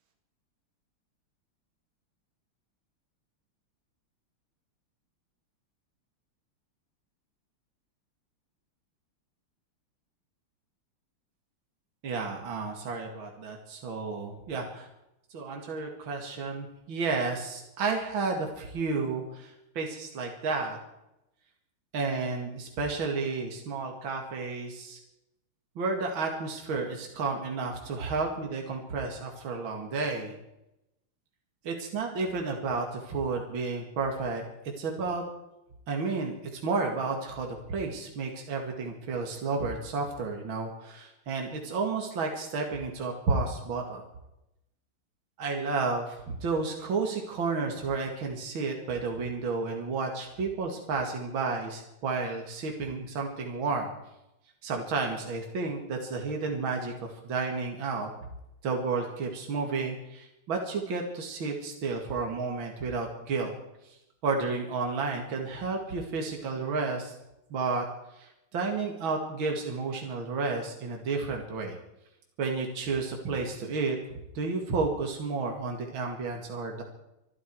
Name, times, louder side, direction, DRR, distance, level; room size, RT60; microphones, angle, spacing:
voice 1, 12.0-14.9 15.3-20.8 21.9-25.0 25.8-30.3 31.6-34.4 34.8-35.2 35.9-44.0 45.4-53.9 54.6-58.1 58.6-63.5 63.8-63.9 64.2-67.1 67.5-67.8 68.2-71.8 72.4-74.0 74.3-76.8, right 4 dB, 65° right, 2 dB, 2.9 m, -31 dB
25.0 x 12.0 x 4.8 m, 0.88 s
omnidirectional pair, 2.4 m